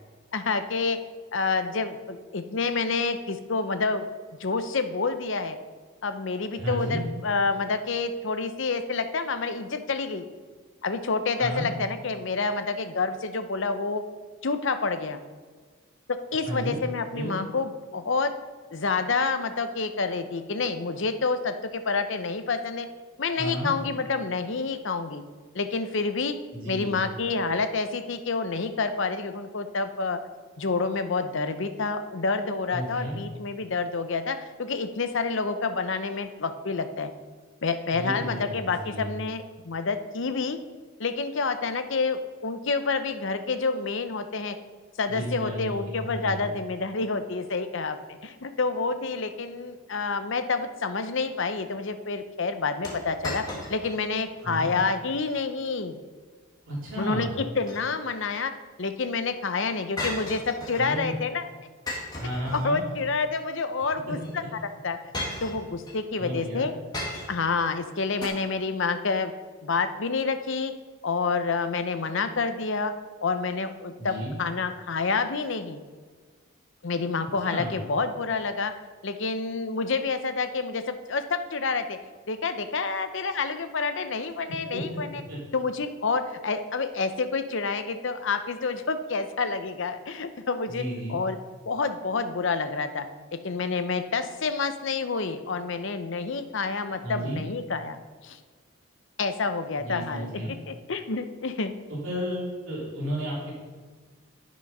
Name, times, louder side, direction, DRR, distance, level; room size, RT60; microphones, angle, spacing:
voice 1, 0.3-1.0 1.3-4.1 4.4-5.6 6.0-10.3 10.8-14.0 14.4-15.2 16.1-18.3 18.7-22.9 23.2-25.2 25.5-26.4 26.7-30.2 30.6-37.1 37.6-40.6 41.0-44.6 45.0-53.4 53.7-56.0 57.0-58.5 58.8-61.5 62.5-64.2 64.8-65.0 65.4-66.7 67.3-69.3 69.6-70.7 71.0-72.9 73.2-75.8 76.8-78.7 79.0-82.0 82.3-85.2 85.5-90.8 91.1-91.4 91.6-93.1 93.3-98.4 99.2-100.3 100.7-101.7, left 4 dB, 60° left, 9 dB, 0.7 m, -28 dB
voice 2, 6.6-7.1 11.4-11.7 16.4-16.8 17.1-17.4 23.4-23.8 26.5-27.0 32.7-33.2 37.9-38.6 38.8-39.1 45.1-46.4 54.4-54.7 56.7-57.3 60.7-61.1 62.2-62.8 66.2-66.7 74.0-74.4 77.4-77.7 84.7-84.8 85.3-85.4 90.7-91.1 97.0-97.4 99.8-100.5 101.9-103.5, equal, 65° right, -6 dB, 3.3 m, -32 dB
sound 1, 52.8-54.0 54.4-54.5 55.1-55.5 57.4-58.2 60.0-61.0 61.9-63.0 64.2-64.3 65.1-66.0 66.9-67.5 68.2-68.3, left 1 dB, 20° left, 1.7 m, -35 dB
10.0 x 6.2 x 5.5 m, 1.5 s
head